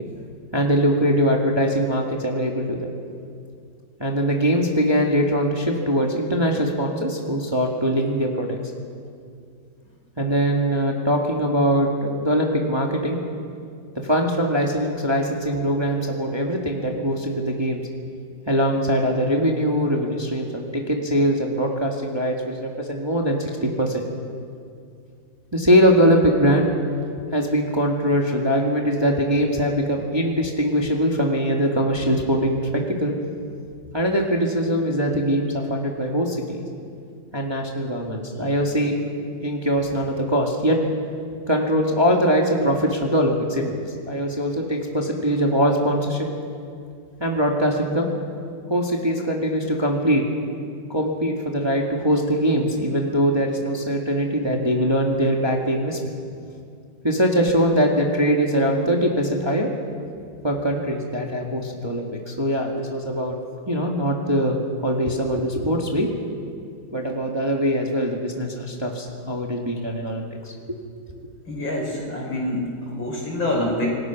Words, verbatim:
and the lucrative advertising markets available to them. And then the games began later on to shift towards international sponsors who sought to link their products. And then uh, talking about the Olympic marketing, the funds from licensing, licensing programs support everything that goes into the games, alongside other revenue, revenue streams from ticket sales and broadcasting rights, which represent more than sixty percent. The sale of the Olympic brand has been controversial. The argument is that the games have become indistinguishable from any other commercial sporting spectacle. Another criticism is that the games are funded by host cities and national governments. I O C incurs none of the cost, yet controls all the rights and profits from the Olympic events. I O C also takes percentage of all sponsorship and broadcast income. Host cities continues to complete compete for the right to host the games, even though there is no certainty that they will earn their back the investment. Research has shown that the trade is around thirty percent higher for countries that have hosted the Olympics. So yeah, this was about, you know, not the always about the sports way, but about the other way as well, the business stuffs, how it is being done in Olympics. Yes, I mean, hosting the Olympic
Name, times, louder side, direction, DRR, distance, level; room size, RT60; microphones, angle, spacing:
voice 1, 0.5-2.9 4.0-8.6 10.2-13.2 14.0-17.8 18.5-24.1 25.5-26.7 27.3-33.1 33.9-36.6 37.3-39.0 39.4-40.8 41.5-46.3 47.2-48.1 48.7-50.2 50.9-56.0 56.4-56.6 57.0-59.7 60.4-63.4 63.7-66.2 66.9-70.8, equal, 15° right, 0 dB, 1.7 m, -22 dB
voice 2, 71.5-73.9, left 1 dB, 70° left, -1 dB, 5.8 m, -26 dB
26.5 x 19.5 x 6.0 m, 2.3 s
omnidirectional pair, 2.3 m